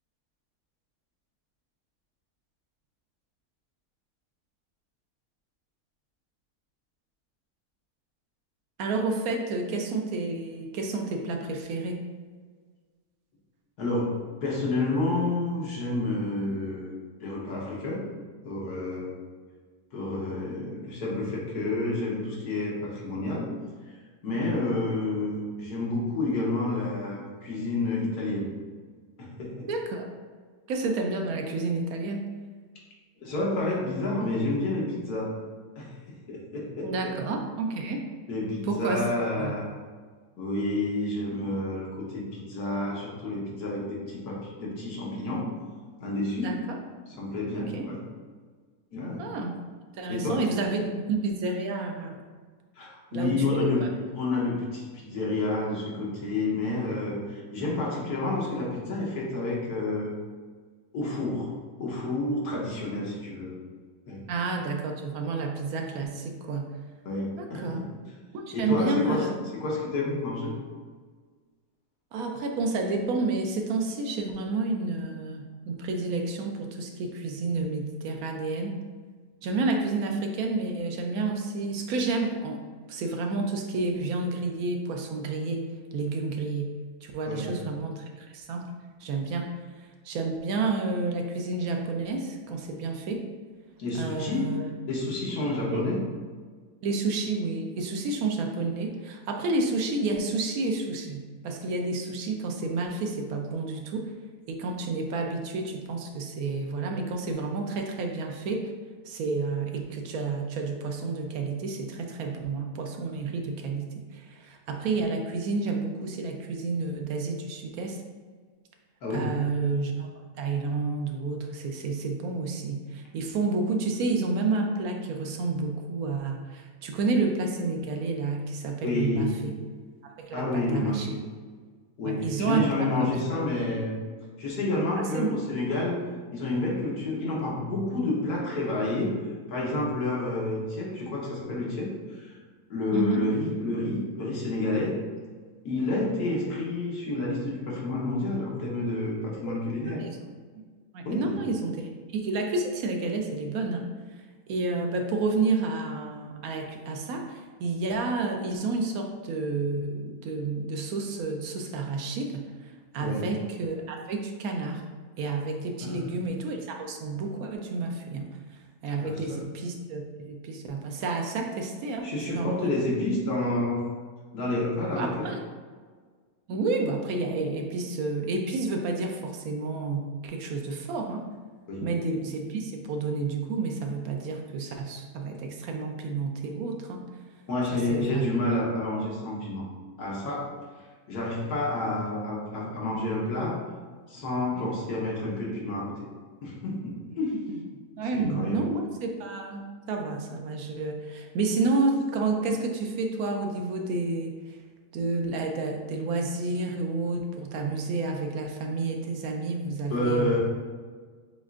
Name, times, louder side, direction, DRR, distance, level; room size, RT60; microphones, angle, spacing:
voice 1, 8.8-12.0 29.6-30.1 30.7-32.3 36.8-38.0 38.7-39.5 46.4-46.8 47.5-47.9 49.2-49.6 49.9-52.2 53.1-53.8 64.3-66.7 67.4-67.8 68.3-69.3 72.1-78.8 79.4-82.6 82.9-86.7 87.0-88.7 89.0-93.3 94.0-94.7 95.7-95.9 96.8-104.1 104.5-108.7 109.1-118.0 119.1-120.1 120.4-129.6 130.0-131.1 132.0-133.2 135.1-135.4 142.9-143.3 149.5-149.6 149.8-150.3 150.9-153.9 154.5-164.8 165.2-172.7 174.9-175.4 176.5-181.3 181.8-187.0 187.7-188.3 194.5-194.7 197.5-197.6 198.0-204.6 204.9-210.4, right 3 dB, 75° right, 2 dB, 1.0 m, -30 dB
voice 2, 13.8-16.9 17.2-18.0 18.4-19.2 19.9-23.5 24.2-28.5 29.2-29.7 33.2-35.3 35.7-35.9 36.3-37.1 38.3-39.7 40.4-45.5 46.0-46.5 47.2-48.0 48.9-49.2 50.1-50.5 52.8-53.8 54.1-60.1 60.9-61.5 61.8-63.5 64.1-64.2 67.0-67.8 68.5-69.3 69.5-70.5 87.2-87.5 93.8-94.5 94.9-96.0 119.0-119.4 128.8-129.4 130.3-131.2 132.0-134.0 134.4-136.0 136.3-139.1 139.5-142.4 142.7-145.0 145.6-150.0 151.0-151.4 163.0-163.3 165.8-166.1 169.0-169.4 172.0-173.8 174.3-175.3 181.7-181.9 187.5-189.6 190.0-190.5 191.1-193.6 194.1-195.9 196.4-197.4 198.1-198.7 209.9-210.4, left 2 dB, 85° left, -4 dB, 1.6 m, -29 dB
7.0 x 2.4 x 2.4 m, 1.5 s
omnidirectional pair, 1.6 m